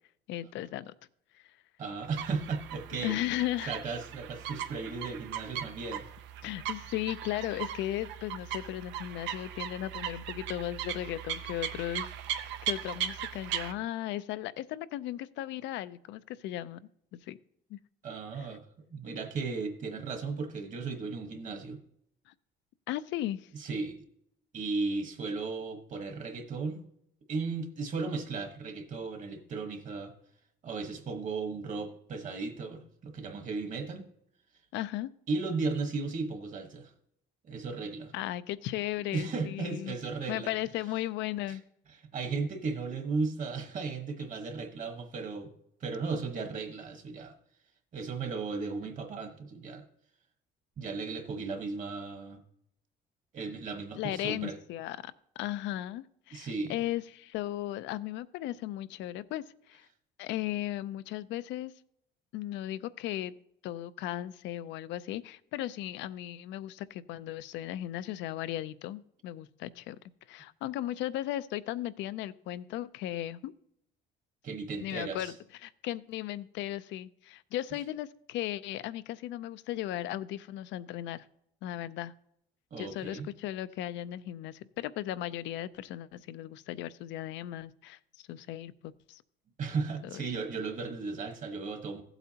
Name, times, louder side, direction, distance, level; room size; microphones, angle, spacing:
voice 1, 0.3-0.9 1.3-1.4 3.0-3.7 6.4-16.9 17.3-17.4 17.7-17.8 18.4-18.5 22.3-22.4 22.9-23.5 34.7-35.1 38.1-39.9 40.3-41.6 54.0-59.9 60.2-61.7 62.3-63.3 63.6-70.0 70.3-73.5 74.8-75.3 75.6-81.3 81.6-82.1 82.8-89.2 90.1-90.2, left 14 dB, 80° left, 0.5 m, -36 dB
voice 2, 1.8-3.2 3.7-6.1 18.0-18.6 18.9-21.8 23.5-24.0 24.5-26.8 27.3-30.1 30.6-34.1 35.3-36.9 37.4-38.1 39.1-40.5 41.5-41.6 42.1-45.5 45.8-47.3 47.9-49.8 50.8-52.4 53.3-54.6 56.3-56.7 74.4-75.3 82.7-83.3 89.6-92.0, right 4 dB, 45° right, 1.3 m, -35 dB
sound 1, 2.0-13.7, right 10 dB, 85° right, 0.6 m, -38 dB
15.5 x 8.0 x 2.8 m
cardioid pair, 135°, 18 cm